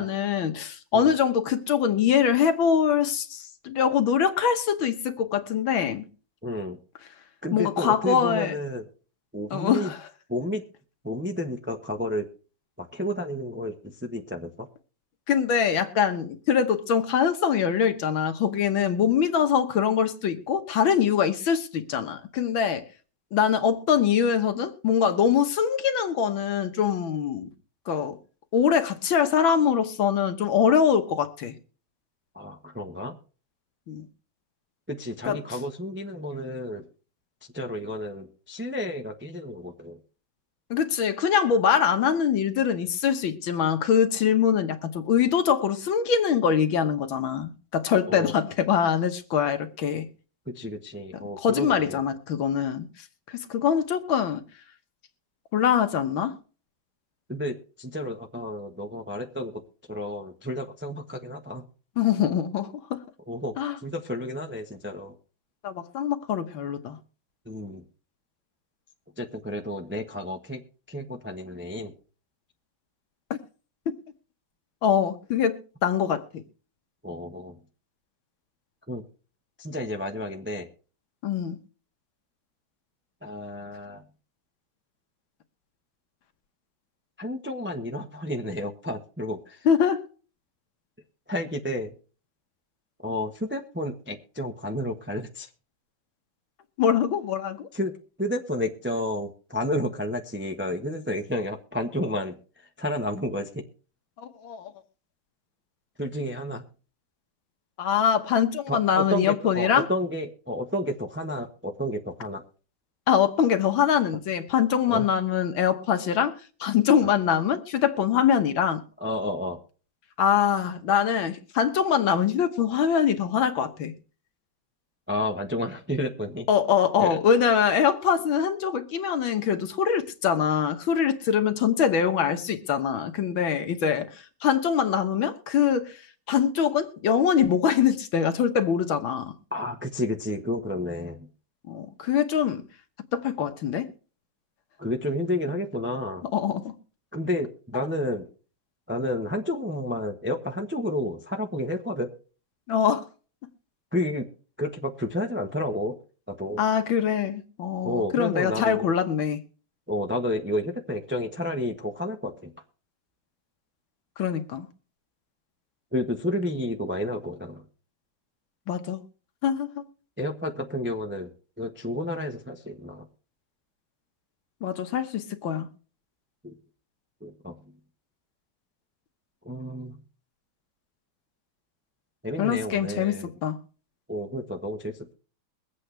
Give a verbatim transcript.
는 어느 정도 그쪽은 이해를 해보려고 노력할 수도 있을 것 같은데 음. 근데 뭔가 또 어떻게 과거에 보면은 못 어, 믿, 못 믿, 못 믿으니까 과거를 막 캐고 다니는 거일 수도 있지 않을까? 근데 약간 그래도 좀 가능성이 열려 있잖아. 거기에는 못 믿어서 그런 걸 수도 있고 다른 이유가 있을 수도 있잖아. 근데 나는 어떤 이유에서든 뭔가 너무 숨기는 거는 좀 그, 오래 같이 할 사람으로서는 좀 어려울 것 같아. 아, 그런가? 음. 그치, 자기 그러니까 과거 숨기는 거는 진짜로 이거는 신뢰가 깨지는 거거든. 그치. 그냥 뭐 말 안 하는 일들은 있을 수 있지만 그 질문은 약간 좀 의도적으로 숨기는 걸 얘기하는 거잖아. 그러니까 절대 어, 나한테 말 안 해줄 거야, 이렇게. 그치, 그치. 그러니까 어, 그거는 뭐, 거짓말이잖아, 그거는. 그래서 그거는 조금 곤란하지 않나? 근데 진짜로 아까 너가 말했던 것처럼 둘 다 막상막하긴 하다. 오, 둘 다 별로긴 하네, 진짜로. 나 막상막하로 별로다. 음, 어쨌든 그래도 내 과거 캐, 캐고 다니는 애인. 어, 그게 난 것 같아. 어, 그럼 진짜 이제 마지막인데, 응. 아, 한쪽만 잃어버리는 에어팟으로 살기 대, 어, 휴대폰 액정 반으로 갈라치기. 뭐라고? 뭐라고? 휴, 휴대폰 액정 반으로 갈라치기가 휴대폰 액정이 반쪽만 살아남은 거지. 어, 어, 어. 둘 중에 하나. 아, 반쪽만 더, 남은 어떤 게, 어, 이어폰이랑? 어떤 게, 어, 어떤 게 더 하나, 어떤 게 더 하나. 아, 어떤 게 더 화나는지 반쪽만 어, 남은 에어팟이랑 어, 반쪽만 남은 휴대폰 화면이랑 어, 어, 어. 아, 나는 반쪽만 남은 휴대폰 화면이 더 화날 것 같아. 아, 반쪽만 휴대폰이. 어, 어, 어. 왜냐면 에어팟은 한쪽을 끼면은 그래도 소리를 듣잖아. 소리를 들으면 전체 내용을 알 수 있잖아. 근데 이제 반쪽만 남으면 그 반쪽은 영원히 뭐가 있는지 내가 절대 모르잖아. 아, 그치, 그치. 그건 그렇네. 어, 그게 좀 답답할 것 같은데? 그게 좀 힘들긴 하겠구나. 어, 근데 나는, 나는 한쪽만, 에어팟 한쪽으로 살아보긴 했거든. 어. 그, 그렇게 막 불편하진 않더라고, 나도. 아, 그래. 어, 어, 그럼 그래서 내가 잘 나는, 골랐네. 어, 나도 이거 휴대폰 액정이 차라리 더 화날 것 같아. 그러니까. 그래도 수리비도 많이 나올 거잖아. 맞아. 에어팟 같은 경우는 이거 중고나라에서 살 수 있나? 맞아, 살 수 있을 거야. 어. 음, 재밌네, 밸런스 게임 오늘. 재밌었다. 어, 그러니까 너무 재밌었.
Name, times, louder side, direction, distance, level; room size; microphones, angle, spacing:
voice 1, 0.0-6.0 7.5-8.6 9.5-10.0 15.3-22.8 23.3-27.5 27.9-28.2 28.5-31.5 33.9-34.1 35.3-35.4 40.7-50.1 51.1-52.9 53.3-54.4 55.5-56.3 62.0-63.0 63.6-63.8 65.6-67.0 73.3-73.4 73.9-74.0 74.8-76.2 81.2-81.6 89.7-90.0 96.8-97.7 104.2-104.7 107.8-109.9 113.1-118.8 120.2-123.9 126.5-134.1 134.4-136.0 136.3-139.3 141.7-142.6 143.1-143.9 146.3-146.7 152.7-153.1 156.6-159.4 164.2-164.7 168.7-169.0 169.4-169.9 174.6-175.7 182.4-183.6, left 8 dB, 70° left, 1.8 m, -23 dB
voice 2, 6.4-6.8 7.4-8.8 9.3-9.9 10.3-10.6 11.0-12.3 12.8-14.7 32.3-33.2 34.9-36.9 37.5-40.0 48.1-48.3 50.5-52.0 57.3-59.6 59.9-61.6 63.3-63.6 63.8-65.1 67.5-67.8 69.2-70.6 70.9-71.9 77.0-77.6 78.9-79.0 79.6-80.7 83.2-84.0 87.2-89.7 91.3-91.9 93.0-95.5 97.7-97.9 98.2-103.6 106.0-106.6 108.7-112.4 114.9-115.1 117.0-117.1 119.0-119.6 125.1-126.5 127.0-127.2 139.5-141.3 144.8-146.3 147.1-148.3 148.9-152.1 153.9-154.3 154.6-156.0 156.3-156.6 157.8-158.9 159.9-162.5 165.9-167.6 170.2-171.3 171.6-173.1 176.4-176.5 177.2-177.6 179.4-180.0 182.2-183.3 184.1-185.1, left 1 dB, 10° right, 0.5 m, -31 dB
22.5 x 8.3 x 3.3 m
omnidirectional pair, 2.4 m